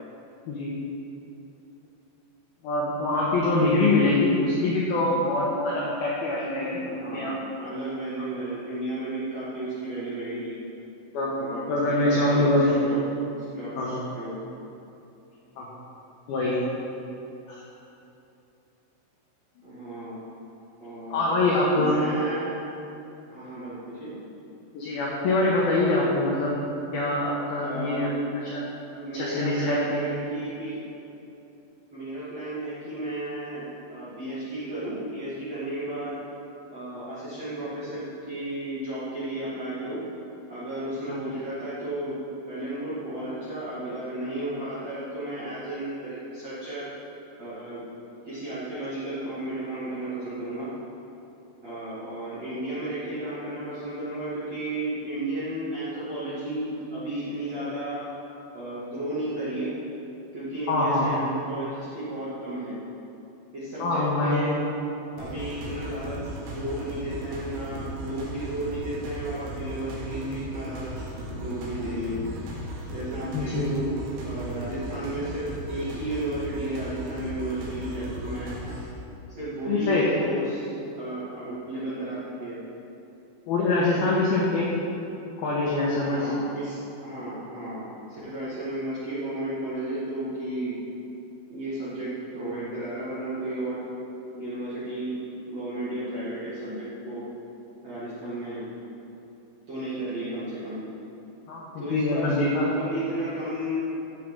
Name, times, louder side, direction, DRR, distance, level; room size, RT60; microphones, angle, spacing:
voice 1, 2.6-7.4 11.1-11.4 11.7-12.7 13.8-14.0 15.6-15.7 16.3-16.6 17.5-17.6 21.1-22.0 24.7-26.5 26.9-28.6 29.1-30.1 60.7-61.1 63.8-64.6 73.3-73.7 79.7-80.1 83.5-84.7 85.4-86.3 101.5-102.7, left 2 dB, 80° left, -4 dB, 2.2 m, -24 dB
voice 2, 6.8-10.6 11.4-13.1 13.4-14.4 19.6-20.2 20.8-21.5 21.7-22.6 23.3-24.2 27.6-28.2 28.9-30.8 31.9-36.2 36.7-40.0 40.5-42.2 42.5-46.9 47.4-47.8 48.2-50.7 51.6-58.0 58.5-59.7 60.3-62.8 63.5-64.6 65.2-70.9 71.3-72.2 72.9-73.9 74.2-78.5 79.3-82.6 86.0-90.8 91.5-93.9 94.3-95.1 95.5-97.2 97.8-98.7 99.7-100.8 101.8-103.8, right 1 dB, 50° right, -11 dB, 2.0 m, -33 dB
sound 1, 65.2-78.9, right 1 dB, 80° right, 3.9 m, -37 dB
14.5 x 7.7 x 3.7 m, 2.9 s
omnidirectional pair, 5.9 m